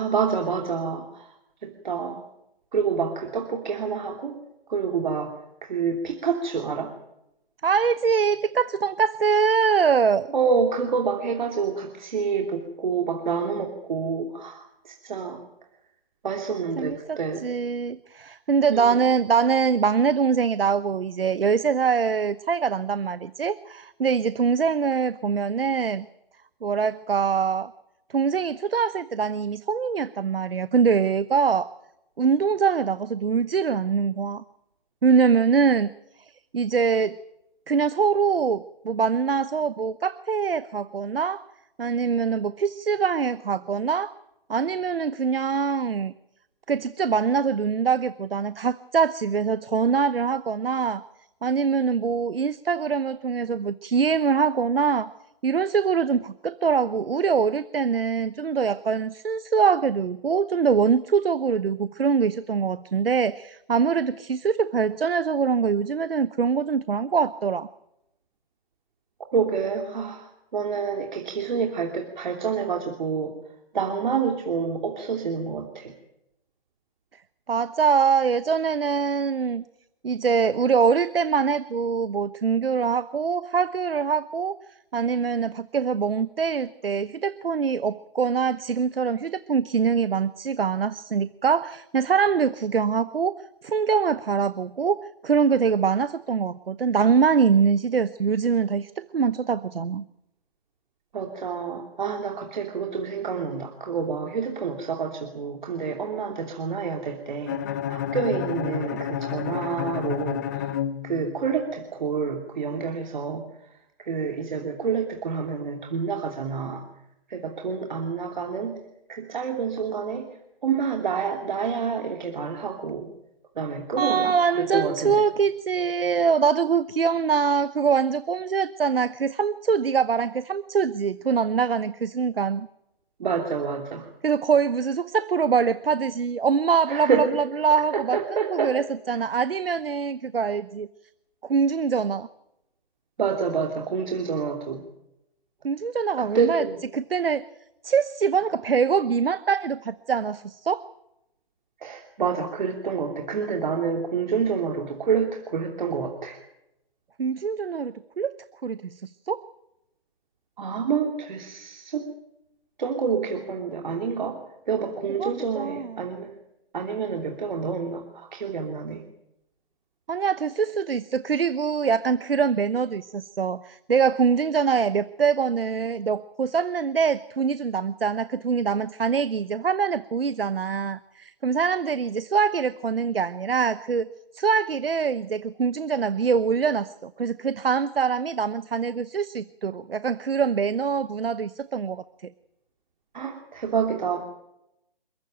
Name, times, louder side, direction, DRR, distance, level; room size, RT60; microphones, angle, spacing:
voice 1, 0.0-1.3 1.6-2.2 2.7-4.4 4.7-5.3 5.6-6.9 10.3-15.4 16.2-17.5 18.7-19.1 69.3-73.4 73.7-75.9 101.1-110.7 111.0-113.4 113.7-116.8 117.3-118.8 119.1-120.3 120.6-123.1 123.5-125.2 133.2-134.1 136.9-137.4 137.9-138.7 139.1-139.3 143.2-144.8 146.2-146.8 151.8-156.4 160.6-162.1 162.8-164.4 164.7-166.4 166.7-169.0 193.1-194.3, right 6 dB, 50° right, 3 dB, 3.0 m, -28 dB
voice 2, 7.6-10.3 16.8-26.0 26.6-27.7 28.1-31.7 32.2-34.4 35.0-35.9 36.2-37.2 37.7-41.4 41.8-44.1 44.5-46.1 46.7-51.0 51.4-55.1 55.4-67.7 77.5-79.6 80.0-84.6 84.9-100.0 124.0-132.7 134.2-140.9 141.4-142.3 145.6-146.6 146.9-147.5 147.8-150.8 157.2-158.3 158.6-159.4 165.2-166.0 170.1-192.0, right 6 dB, 70° right, 15 dB, 1.0 m, -23 dB
Bowed string instrument, 107.5-111.6, left 10 dB, 20° left, 0.8 m, -30 dB
27.5 x 15.0 x 9.0 m, 0.86 s
figure-of-eight pair, 150°, 30 cm